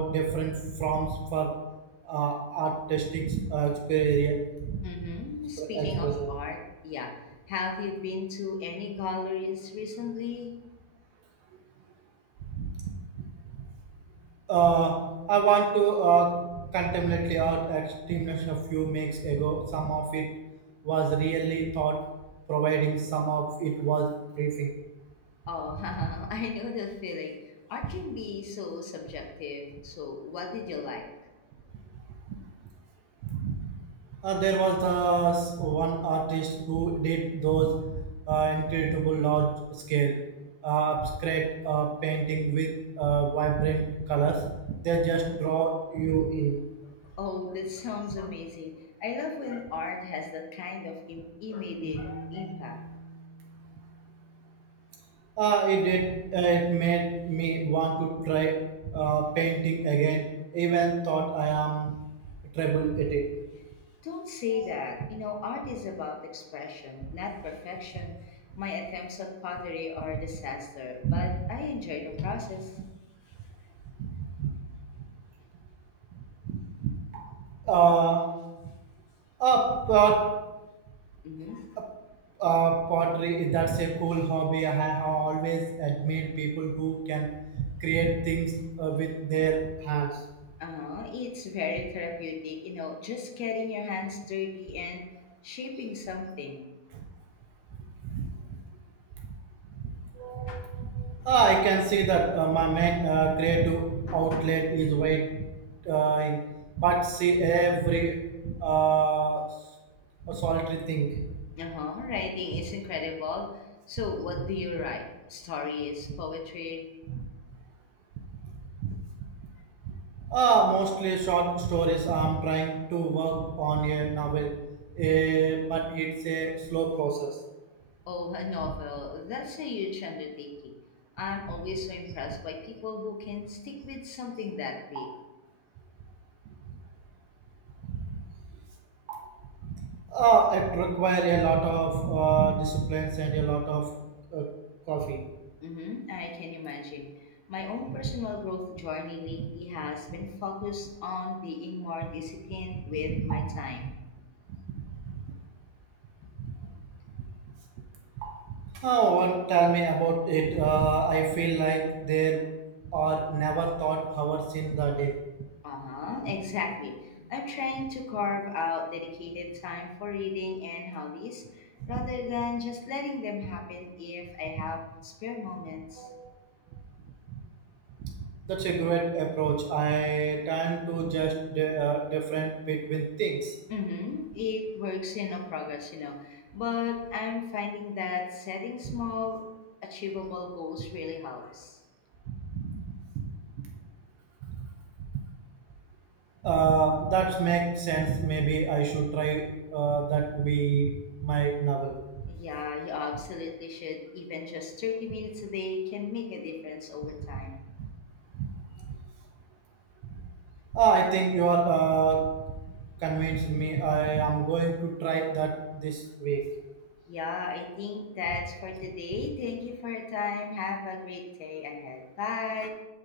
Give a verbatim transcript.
different forms for uh, artistic uh, experience. Mm-hmm. Speaking of expression. art, yeah. Have you been to any galleries recently? Uh, I want to uh, contemplate art extinction a few weeks ago. Some of it was really thought providing, some of it was briefing. Oh, I know that feeling. Art can be so subjective. So, what did you like? Uh, there was uh, one artist who did those uh, incredible large scale uh, abstract uh, painting with uh, vibrant colors. They just draw you in. Oh, that sounds amazing. I love when art has that kind of Im- immediate impact. Uh, it did. Uh, it made me want to try uh, painting again. Even thought I am trouble at it. Don't say that. You know, art is about expression, not perfection. My attempts at pottery are a disaster, but I enjoy the process. Uh, uh, but Hmm. uh, pottery that's a cool hobby. I have always admired people who can create things uh, with their hands. Uh, it's very therapeutic, you know, just getting your hands dirty and shaping something. Uh, I can see that uh, my main uh, creative outlet is writing, but see every uh, solitary thing. Uh-huh. Writing is incredible. So, what do you write? Stories, poetry? Uh, mostly short stories. I'm trying to work on a novel, uh, but it's a slow process. Oh, a novel. That's a huge undertaking. I'm always so impressed by people who can stick with something that big. Uh, it requires a lot of uh, disciplines and a lot of uh, coffee. Mm-hmm, I can imagine. My own personal growth journey lately has been focused on being more disciplined with my time. Oh, one, tell me about it. Uh, I feel like there are never thought hours in the day. Uh-huh, exactly. I'm trying to carve out dedicated time for reading and hobbies rather than just letting them happen if I have spare moments. That's a great approach. I tend to just uh, different between things. Mm-hmm. It works in a progress, you know. But I'm finding that setting small, achievable goals really helps. Uh, that makes sense. Maybe I should try uh, that we my novel. Yeah, you absolutely should. Even just thirty minutes a day can make a difference over time. Uh, I think you are uh, convinced me. I am going to try that this week. Yeah, I think that's for today. Thank you for your time. Have a great day ahead. Bye.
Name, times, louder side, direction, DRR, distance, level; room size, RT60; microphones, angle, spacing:
voice 1, 0.0-1.7 2.1-4.8 5.6-6.3 12.5-12.7 14.5-20.3 20.8-22.1 22.5-24.7 33.3-33.6 34.2-38.0 38.3-40.3 40.6-44.5 44.8-46.7 55.4-60.3 60.5-62.0 62.5-63.4 71.0-71.2 74.0-74.1 74.4-74.5 76.5-77.3 77.7-78.4 79.4-80.5 81.8-81.9 82.4-90.3 98.0-98.3 99.8-105.5 105.9-106.5 106.8-109.7 110.3-111.3 118.8-118.9 120.3-124.7 125.0-127.4 135.0-135.1 137.9-138.2 139.1-139.3 139.7-144.0 144.3-144.5 144.9-145.3 153.1-153.4 155.1-155.2 158.2-158.4 158.7-162.6 162.9-165.2 171.8-171.9 176.0-176.3 177.3-177.4 178.5-183.6 192.3-192.8 193.2-193.3 194.5-194.6 196.4-202.0 208.4-208.5 208.9-209.0 210.1-210.2 210.7-212.4 213.0-216.5, right 6 dB, 80° right, 3 dB, 2.1 m, -26 dB
voice 2, 4.8-6.6 6.8-7.1 7.5-10.6 25.5-31.1 45.1-45.4 47.0-52.8 55.5-56.1 64.0-72.8 81.2-81.7 90.6-95.1 95.4-96.7 100.5-100.6 101.2-101.3 104.1-104.5 111.6-115.0 115.3-116.9 128.1-130.8 131.2-135.1 145.6-154.0 165.6-176.1 183.7-189.4 189.8-191.8 202.3-207.6 217.1-222.7, left 5 dB, 75° left, 3 dB, 2.6 m, -35 dB
sound 1, 51.8-54.9, right 3 dB, 55° right, 1.9 m, -44 dB
8.3 x 7.9 x 2.5 m, 1.0 s
omnidirectional pair, 4.6 m